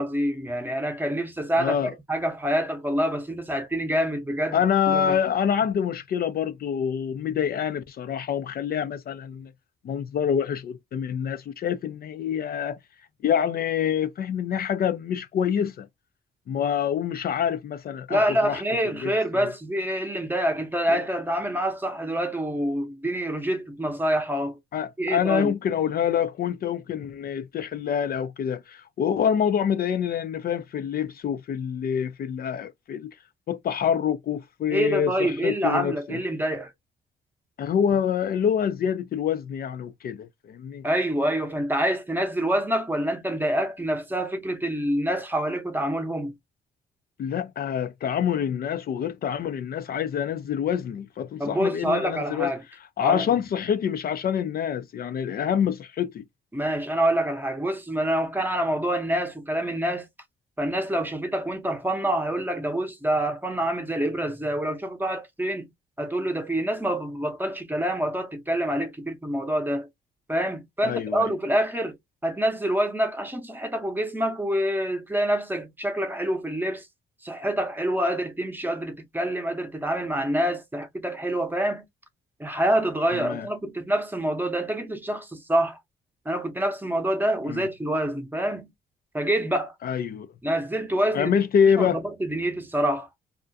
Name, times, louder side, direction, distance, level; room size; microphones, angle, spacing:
voice 1, 0.0-4.6 4.9-5.2 18.1-24.6 25.0-25.5 34.7-36.7 40.8-46.4 51.4-52.6 53.0-53.2 56.5-60.1 60.6-65.7 66.0-69.9 70.3-72.0 72.2-76.9 77.2-81.8 82.4-85.8 86.3-88.7 89.1-89.7 90.4-91.4 91.8-93.1, right 1 dB, 10° right, 0.7 m, -26 dB
voice 2, 1.6-1.9 4.5-9.5 9.8-12.8 13.2-15.9 16.5-18.6 19.0-19.5 20.9-21.0 24.7-33.1 33.5-36.2 37.6-40.8 47.2-52.5 53.0-56.2 70.8-71.3 83.1-83.5 87.5-87.6 89.8-90.3 91.1-92.0, left 8 dB, 50° left, 0.4 m, -26 dB
2.4 x 2.1 x 2.5 m
cardioid pair, 90°, 20 cm